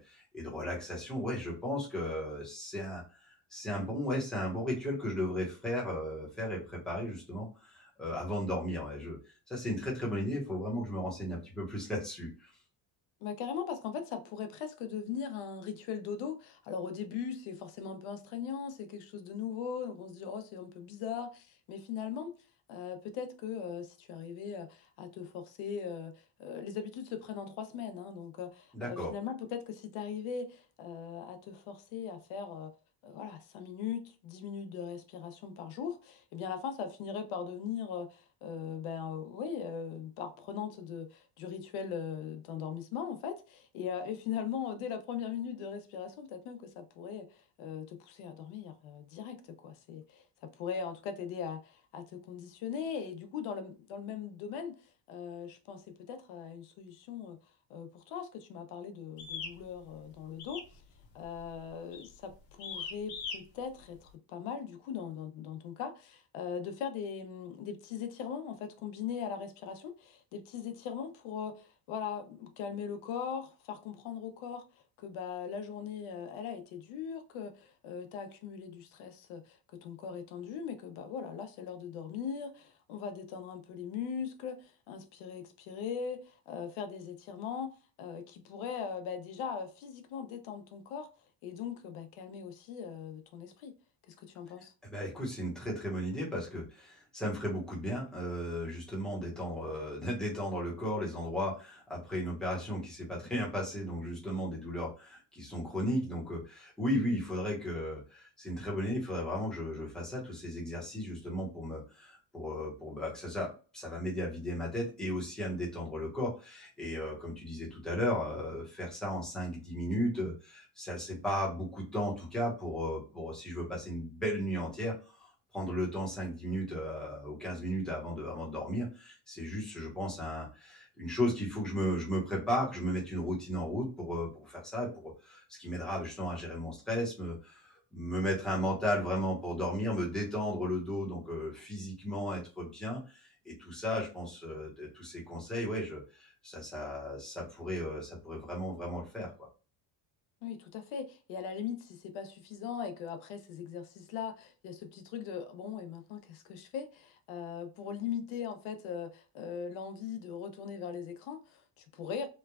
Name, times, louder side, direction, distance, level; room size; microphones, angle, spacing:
voice 1, 0.0-9.2 9.5-12.5 28.7-29.1 94.8-125.3 125.5-149.3, equal, ahead, 0.9 m, -35 dB
voice 2, 13.2-22.3 22.7-32.7 33.0-54.8 55.1-57.4 57.7-60.8 61.1-74.6 75.0-87.7 88.0-91.1 91.4-93.7 94.1-94.7 150.4-162.3, left 7 dB, 85° left, 0.7 m, -40 dB
sound 1, 59.2-59.6 60.4-60.8 61.0-61.4 61.9-62.1 62.6-63.4, left 5 dB, 55° left, 1.0 m, -40 dB
3.1 x 2.2 x 2.2 m
cardioid pair, 165°, 47 cm